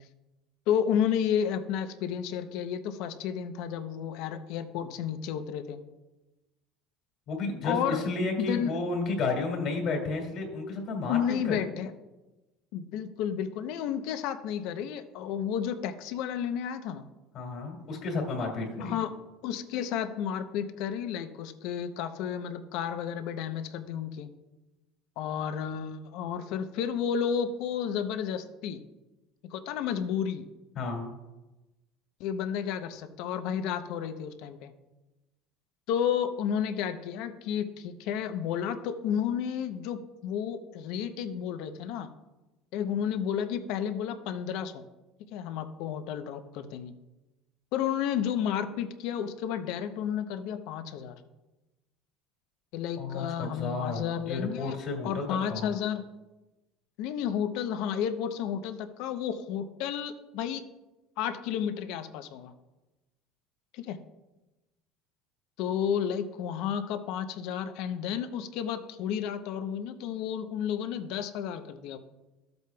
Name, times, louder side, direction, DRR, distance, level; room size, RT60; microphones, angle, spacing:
voice 1, 0.7-5.8 7.6-8.0 8.4-8.7 11.1-11.9 12.7-17.1 18.8-19.2 19.4-24.3 25.2-28.8 29.4-30.5 32.2-34.7 35.9-42.1 42.7-44.8 45.3-46.9 47.7-51.1 52.7-54.8 55.0-56.0 57.0-60.6 61.2-62.5 63.7-64.0 65.6-72.0, left 8 dB, 65° left, 9 dB, 0.7 m, -32 dB
voice 2, 7.3-11.6 17.3-19.0 30.8-31.1 53.0-55.7, left 3 dB, 50° left, 0 dB, 2.2 m, -32 dB
13.0 x 7.9 x 2.3 m, 1.1 s
cardioid pair, 135°, 0 cm